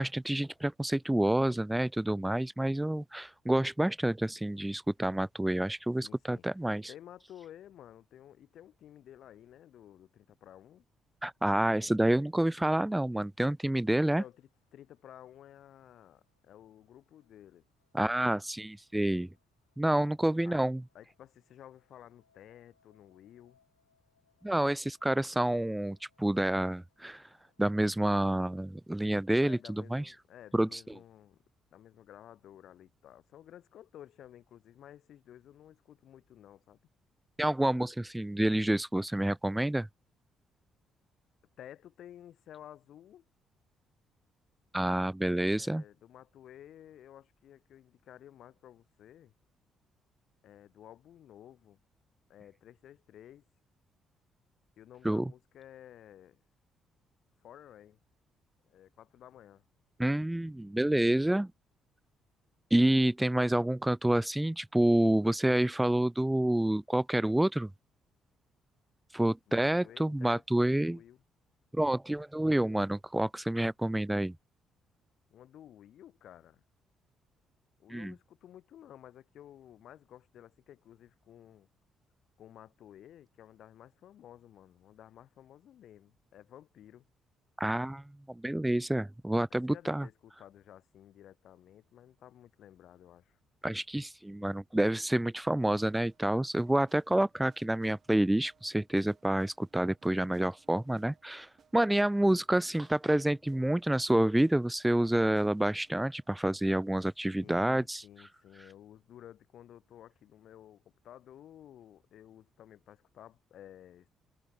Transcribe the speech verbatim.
bastante gente preconceituosa, né, e tudo mais, mas eu gosto bastante, assim, de escutar Matuê. Eu acho que eu vou Sim, escutar sim. até mais. Ei, Matoê, mano, tem um, e tem um time dele aí, né? Do, do trinta para um. Ah, essa daí eu nunca ouvi falar, não, mano. Tem um time dele, é? É, o tri- trinta para um é, a, é o grupo dele. Ah, sim, sei. Não, nunca ouvi, Aí, não. aí, tipo assim, você já ouviu falar no Teto, no Will? Não, esses caras são, tipo, da, da mesma linha dele e É, da tudo mais. mesma, é, do Produção. mesmo, da mesma gravadora ali e tal. São grandes cantores também, inclusive, mas esses dois eu não escuto muito não, sabe? Tem alguma música, assim, deles dois que você me recomenda? Teto tem Céu Azul, Ah, beleza. é, do Matuê, eu acho que é que eu indicaria mais pra você, é, do álbum novo, é trezentos e trinta e três, e o nome da Show. música é Foreign, é quatro da manhã. Hum, beleza. E tem mais algum cantor assim? Tipo, você aí falou do. Qual que era o outro? Foi o Matuê, Teto, Teto e Matuê. Will. Pronto, e o do Will, mano. Qual que você me recomenda aí? Uma do Will, cara. O Will eu não Hum. escuto muito não, mas a que eu mais gosto dele assim, que é inclusive com, com o Matuê, que é uma das mais famosas, mano. Uma das mais famosas mesmo. É Vampiro. Ah, beleza. Vou até Você já deve ter botar. escutado já assim diretamente, mas não tava muito lembrado, eu acho. Acho que sim, mano. Deve ser muito famosa, né? E tal. Eu vou até colocar aqui na minha playlist, com certeza, pra escutar depois da melhor forma, né? Mano, e a música, assim, tá presente muito na sua vida? Você usa ela bastante pra fazer algumas Sim, atividades? sim, sim. Eu uso durante quando eu tô aqui no meu computador, eu uso também para escutar, é,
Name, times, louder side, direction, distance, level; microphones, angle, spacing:
voice 1, 0.0-6.9 11.2-14.2 17.9-19.3 19.8-20.8 24.4-27.2 27.6-29.6 29.9-30.0 30.5-30.8 37.4-39.9 44.7-45.8 55.0-55.3 60.0-61.5 62.7-67.7 69.1-71.0 71.7-74.3 77.9-78.1 87.6-90.1 93.6-108.0, right 1 dB, 10° right, 0.5 m, -28 dB
voice 2, 6.0-6.4 6.9-10.8 14.1-17.6 20.4-20.7 20.9-23.6 29.4-31.4 31.7-36.8 41.6-43.3 45.3-49.3 50.4-51.8 52.3-53.4 54.8-56.4 57.4-58.0 58.7-59.6 69.5-71.2 75.3-76.6 77.8-81.7 82.4-87.1 89.5-93.4 107.3-114.1, left 11 dB, 55° left, 1.7 m, -53 dB
sound 1, 13.5-28.4, left 6 dB, 85° left, 6.4 m, -76 dB
sound 2, 95.9-107.8, right 7 dB, 45° right, 7.6 m, -67 dB
figure-of-eight pair, 45°, 0 cm